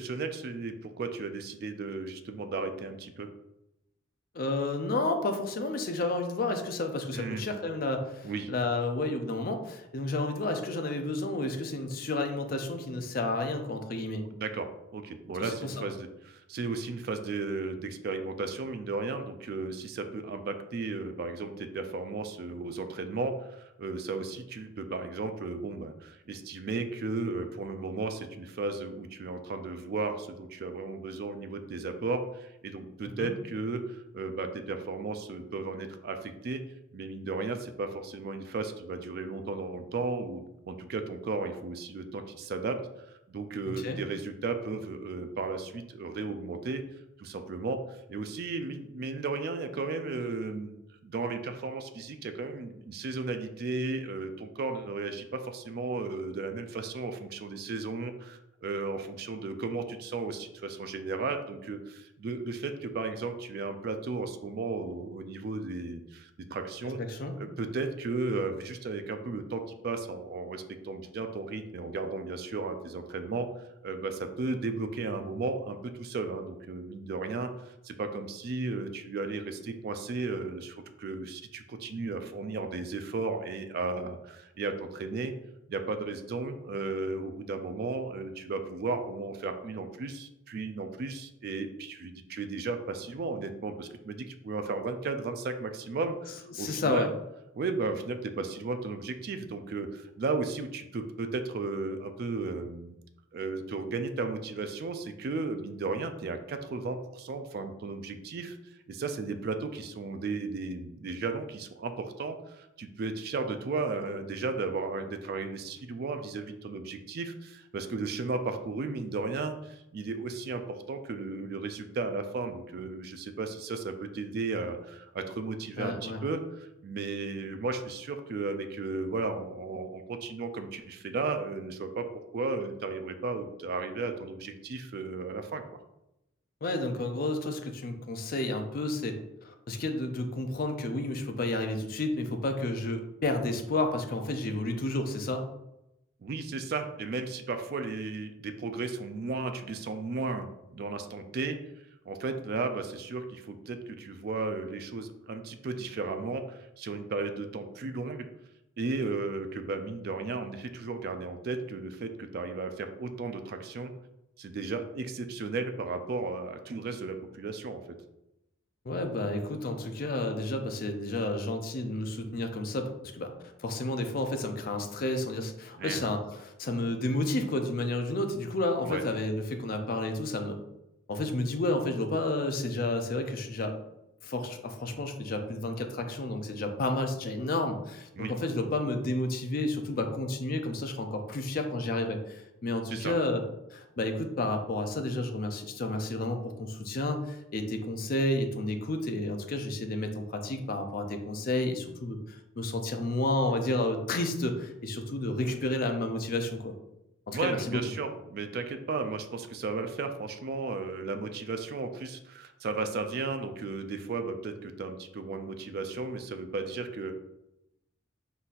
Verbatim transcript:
Professionnel, c'est pourquoi tu as décidé de justement d'arrêter un petit peu? Heu, non, pas forcément, mais c'est que j'avais envie de voir est-ce que ça parce que ça coûte cher Mmh. quand même la Oui. la whey au bout d'un moment et donc j'avais envie de voir est-ce que j'en avais besoin ou est-ce que c'est une suralimentation qui ne sert à rien quoi, entre guillemets. D'accord, OK. Bon C'est là, c'est surtout une ça. phase de c'est aussi une phase de d'expérimentation mine de rien, donc heu, si ça peut impacter, heu, par exemple tes performances, heu, aux entraînements, heu, ça aussi tu peux par exemple, heu, bon, bah, estimer que, heu, pour le moment c'est une phase où tu es en train de voir ce dont tu as vraiment besoin au niveau de tes apports et donc Mmh peut-être mh. que, heu, bah, tes performances, heu, peuvent en être affectées, mais mine de rien, c'est pas forcément une phase qui va durer longtemps dans le temps ou en tout cas ton corps, il faut aussi le temps qu'il s'adapte. Donc, heu, tes OK. résultats peuvent, heu, par la suite réaugmenter, tout simplement et aussi, mi mine de rien, il y a quand même, hem, dans les performances physiques, il y a quand même une une saisonnalité, heu, ton corps ne réagit pas forcément, heu, de la même façon en fonction des saisons, heu, en fonction de comment tu te sens aussi de façon générale. Donc, heu, de le fait que, par exemple, tu aies un plateau en ce moment au au niveau des des tractions, heu, Distraction. peut-être que, heu, juste avec un peu le temps qui passe en en respectant bien ton rythme et en gardant bien sûr, hein, tes entraînements, heu, bah, ça peut débloquer à un moment un peu tout seul, hein. Donc, heu, mine de rien, c'est pas comme si, heu, tu allais rester coincé, heu, surtout que si tu continues à fournir des efforts et à et à t'entraîner, il y a pas de raison, heu, au bout d'un moment, heu, tu vas pouvoir au moins en faire une en plus, puis une en plus et puis tu tu es déjà pas si loin honnêtement parce que tu m'as dit que tu pouvais en faire vingt-quatre-vingt-cinq maximum. C Au c'est ça, ouais. final oui, bah, au final, tu es pas si loin de ton objectif donc, heu, là aussi où tu peux peut-être, heu, un peu, hem, heu, te regagner ta motivation, c'est que, mine de rien, tu es à quatre-vingts pour cent enfin de ton objectif et ça, c'est des plateaux qui sont des des des jalons qui sont importants. Tu peux être fier de toi, heu, déjà d'avoir d'être arrivé si loin vis-à-vis de ton objectif parce que le chemin parcouru, mine de rien, il est aussi important que le le résultat à la fin donc, heu, je sais pas si ça, ça peut t'aider à à te remotiver un Ouais, petit ouais. peu, mais moi, je suis sûr qu'avec, heu, voilà, en en en continuant comme tu le fais là, heu, je vois pas pourquoi, heu, tu arriverais pas à arriver à ton objectif, heu, à la fin, quoi. Ouais, donc en gros, toi, ce que tu me conseilles un peu, c'est parce qu'il y a de de comprendre que oui, mais je peux pas y arriver tout de suite, mais il faut pas que je perde espoir parce qu'en fait, j'évolue toujours, c'est ça? Oui, c'est ça et même si parfois les les progrès sont moins tu les sens moins dans l'instant T, en fait, là, bah, c'est sûr qu'il faut peut-être que tu vois, heu, les choses un petit peu différemment, sur une période de temps plus longue et heu, que, bah, mine de rien, en effet, toujours garder en tête que le fait que tu arrives à faire autant de traction, c'est déjà exceptionnel par rapport à à tout le reste de la population, en fait. Ouais, bah, écoute, en tout cas, heu, déjà, bah, c'est déjà gentil de me soutenir comme ça parce que, bah, forcément, des fois, en fait, ça me crée un stress, on va dire c en fait, ça Mmh. ça me démotive, quoi, d'une manière ou d'une autre et du coup, là, en fait, Ouais. avec le fait qu'on a parlé et tout, ça me en fait, je me dis: «Ouais, en fait, je dois pas» c'est déjà c'est vrai que je suis déjà forch ah, franchement, je fais déjà plus de vingt-quatre tractions, donc c'est déjà pas mal, c'est déjà énorme. Donc en fait, Oui, je dois pas me démotiver et surtout, bah, continuer, comme ça, je serai encore plus fier quand j'y arriverai. Mais en c'est tout ça. cas, heu, bah, écoute, par rapport à ça, déjà, je remercie je te remercie vraiment pour ton soutien et tes conseils et ton écoute et en tout cas, je vais essayer de les mettre en pratique par rapport à tes conseils et surtout de me sentir moins, on va dire, heu, triste et surtout de récupérer la ma motivation, quoi. En tout cas, Ouais, mais merci bien beaucoup. sûr, mais t'inquiète pas, moi je pense que ça va le faire franchement, heu, la motivation en plus, ça va, ça vient donc heu, des fois, bah, peut-être que tu as un petit peu moins de motivation, mais ça veut pas dire que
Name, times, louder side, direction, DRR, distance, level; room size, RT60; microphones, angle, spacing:
voice 1, 0.0-3.3 7.1-7.5 8.2-8.5 14.3-36.6 36.9-42.8 43.1-46.8 47.2-50.8 51.0-67.0 67.4-85.3 85.7-97.1 97.5-102.9 103.3-108.6 108.9-132.1 132.3-135.8 146.2-151.6 152.1-158.3 158.8-163.9 164.4-167.8 175.8-176.1 178.8-179.0 188.2-188.3 192.9-193.1 207.3-217.1, right 3 dB, 50° right, 8 dB, 0.3 m, -35 dB
voice 2, 4.3-14.2 15.4-15.8 33.2-33.3 43.7-44.0 67.1-67.3 96.5-97.1 125.8-126.2 136.6-139.2 139.4-145.4 168.9-173.3 173.6-180.6 181.1-183.7 184.2-193.4 193.7-206.7 207.3-207.8, left 2 dB, 45° left, 6 dB, 0.5 m, -31 dB
4.1 x 3.9 x 2.4 m, 0.87 s
head